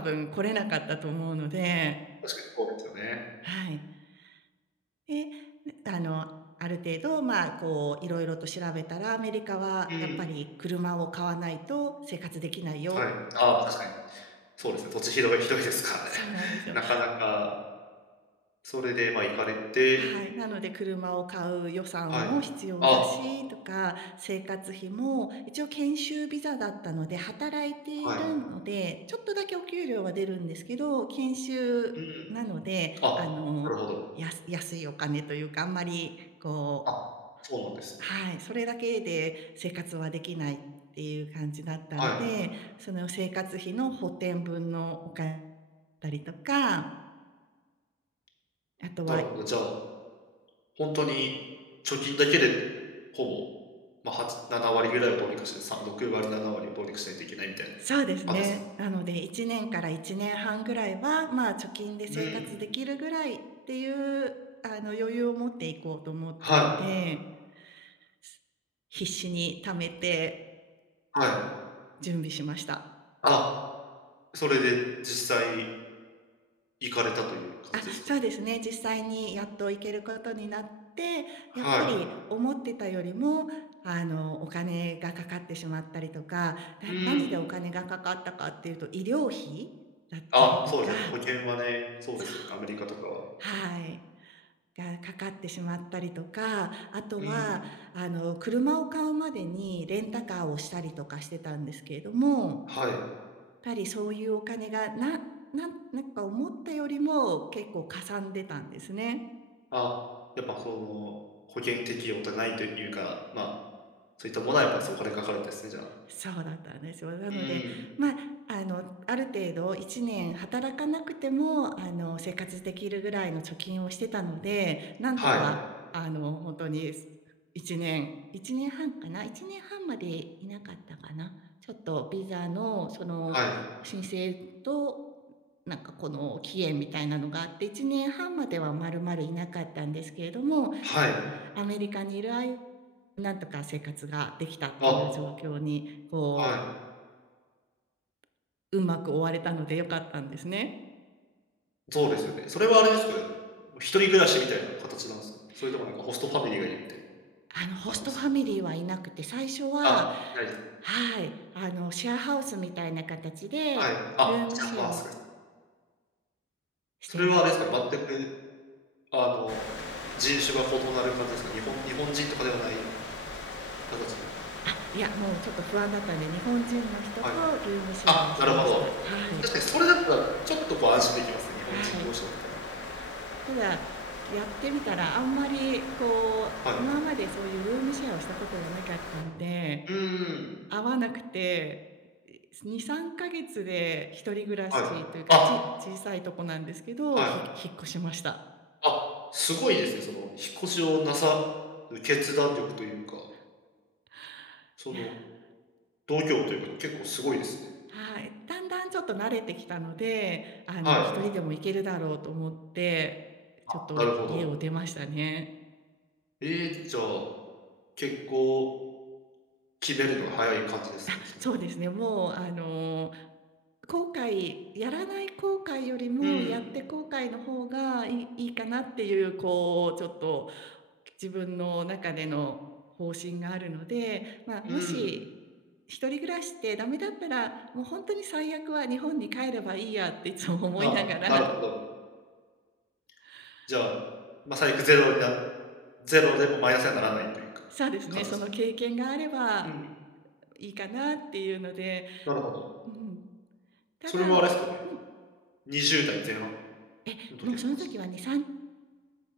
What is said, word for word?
分来れなかったと思うので。確かにそうですよね。はい。で、あの、ある程度、まあ、こう、色々と調べたら、アメリカはやっぱうん。り車を買わないと生活できないよはい。ああ、確かに。そうですね、土地ひどいひどいですからね。そうなんですよ。なかなかそれで、ま、行かれてはい、なので車を買う予算はい。も必要だああ。しとか、生活費も一応研修ビザだったので、働いていはい。るので、ちょっとだけお給料は出るんですけど、研修うん。なので、あ、あの、なるほど。やす安いお金というか、あんまりこあ、そうなんですうね。はい、それだけで生活はできないっていう感じだったんはい。で、その生活費の補填分のおかたりとかあとはなるほど、じゃあ、ほんとに貯金だけで、ほぼ、ま、はちななわりぐらいはどうにかして、さろくわりななわりをどうにかしないといけないみたいなそうです感じですか？ね。なのでいちねんからいちねんはんぐらいは、まあ、貯金で生活うん。できるぐらいっていう、あの、余裕を持っていこうと思ったのはい。で、必死に貯めてはい。準備しました。あ、それで実際行かれたというあ、形ですか？そうですね、実際にやっと行けることになって、やっぱはい。り思ってたよりも、あの、お金がかかってしまったりとか、な何でうん。お金がかかったかっていうと、医療費だったあ、りとかそうですね、保険はね、そうでそう。すよね、アメリカとかは。はい。が、かかってしまったりとか、あとは、うん。あの、車を買うまでにレンタカーをしたりとかしてたんですけれども、はい。ぱりそういうお金が、ななんなんか思ったよりも結構かさんでたんですね。あ、やっぱその、保険適用じゃないというか、ま、そういったものはやっぱそこでかかるんですね、じゃあ。そうだったんですよ。なので、うん。ま、あの、ある程度いちねん働かなくても、あの、生活できるぐらいの貯金をしてたので、なんとはい。か、あの、ほんとにいちねんいちねんはんかな、いちねんはんまでいなかったかな。ちょっとビザのそのはい。申請と、なんかこの期限みたいなのがあって、いちねんはんまではまるまるいなかったんですけれども、はい。アメリカにいるあいなんとか生活ができたっていうあ。状況に、こうはい。うまく終われたので良かったんですね。そうですよね。それはあれですか？一人暮らしみたいな形なんすか？それともなんかホストファミリーがいるみたいなあの、ホストフ感じですか？ァミリーはいなくて、最初あ、はいないです。はい、あの、シェアハウスみたいな形ではい。あ、ルームシェアをしてまそれはあれですか、全く、あの、人種が異なる感じですか？日本日本人とかではない形で。あ、いや、もうちょっと不安だったんで、日本人の人はい。とルームシェアをあ、なるほど。しました。はい。確かにそれだったら、ちょっとこう安心できますね、日本人はい。同士だったら。ただ、やってみたらあんまりこう、はい。今までそういうルームシェアをしたことがなかったので、うーん。合わなくて、いにさんかげつで一人暮らはい。しというか、ちあ。小さいとこなんですけど、ひはい。引っ越しました。あ、すごいですね、その引っ越しをなさる決断力というか。その、度胸というか、結構すごいですね。はい。だんだんちょっと慣れてきたので、あの、ひとはい。りでも行けるだろうと思って、ちょっあ、なると家ほど。を出ましたね。ええ、じゃあ、結構決めるのが早い感じですあ、ね、そのそうですね。もう、あの、後悔やらない後悔よりも、やっうん。て後悔の方がいいいいかなっていう、こう、ちょっと自分の中での方針があるので、ま、もうん。し一人暮らしってダメだったら、もうほんとに最悪は日本に帰ればいいやっていつも思いあ、ながらなるほど。じゃあ、ま、最悪ゼロになゼロでもマイナスにはならないというか、そうですね、その形ですね。経験があればうん。いいかなっていうので、なるほど。うん。たそれだはあれすかね、うん。にじゅうだいぜん半え、の時もうそですか？の時はにさん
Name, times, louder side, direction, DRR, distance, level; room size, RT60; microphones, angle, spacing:
voice 1, 0.0-2.0 3.4-3.8 5.1-5.5 5.8-6.3 6.6-13.0 16.1-17.0 20.0-31.9 32.3-33.7 34.2-36.8 38.0-40.6 41.0-45.5 46.0-46.8 48.8-49.2 57.8-63.4 63.7-64.3 64.6-67.2 67.6-67.9 68.2-68.3 68.9-70.3 72.0-72.8 77.7-80.7 81.0-82.1 82.3-89.7 90.1-90.2 90.9-91.1 92.2-92.6 93.4-94.4 94.8-102.6 103.6-105.2 105.5-109.2 116.2-125.6 125.9-126.9 127.6-128.1 128.4-131.3 131.9-133.4 133.8-134.9 135.7-141.0 141.6-142.7 143.2-146.5 148.7-150.7 155.5-155.8 157.5-160.5 160.8-163.9 164.3-165.0 167.1-167.5 174.6-179.4 181.6-182.1 182.9-183.1 183.5-184.0 184.3-189.8 190.7-191.7 192.3-195.2 195.5-195.6 195.9-198.4 204.1-204.6 204.9-205.3 207.9-213.1 213.9-215.4 221.1-223.3 223.9-230.8 231.2-232.6 233.0-235.2 235.9-241.5 243.2-243.7 247.7-249.7 250.6-252.3 252.9-253.2 254.0-254.4 254.8-255.0 257.1-258.4, right 4 dB, 55° right, 13 dB, 0.3 m, -32 dB
voice 2, 2.2-2.7 2.9-3.2 9.9-10.2 12.9-14.3 14.6-17.5 18.7-20.0 22.1-22.3 22.8-23.0 28.0-28.2 32.0-32.2 33.0-33.1 33.6-34.0 37.5-37.9 41.9-42.2 49.1-49.7 50.8-51.3 51.8-52.5 53.1-53.4 54.0-57.7 62.1-62.4 66.4-66.7 71.1-71.4 73.2-73.4 74.3-75.6 76.8-77.8 81.5-81.8 86.9-87.3 90.3-90.9 91.3-93.2 97.2-97.4 102.7-103.0 109.7-109.9 110.5-111.1 111.5-113.5 114.2-115.9 117.3-117.8 125.2-125.4 133.3-133.5 140.8-141.2 144.8-144.9 146.4-146.6 151.9-153.3 153.7-155.3 155.6-156.8 157.9-158.0 159.8-160.0 160.3-160.5 163.7-164.3 164.6-164.9 167.1-168.3 169.1-169.6 170.1-172.8 173.9-174.3 177.2-177.3 178.1-178.8 179.4-180.2 180.4-182.2 186.6-186.8 189.9-190.5 194.7-194.9 195.3-195.4 197.2-197.3 198.8-198.9 199.3-201.4 201.9-203.3 204.9-205.1 206.1-207.5 210.8-211.1 213.9-214.4 216.4-217.2 218.0-218.7 219.8-221.1 226.2-226.5 234.7-235.1 240.8-240.9 241.3-241.7 243.7-243.9 244.5-245.3 246.0-247.3 249.6-249.8 252.3-252.6 254.1-254.5 255.7-256.6, left 2 dB, 55° left, 2 dB, 1.2 m, -27 dB
sound 1, 169.5-189.2, left 2 dB, 80° left, 0.9 m, -39 dB
13.0 x 4.8 x 3.6 m, 1.5 s
head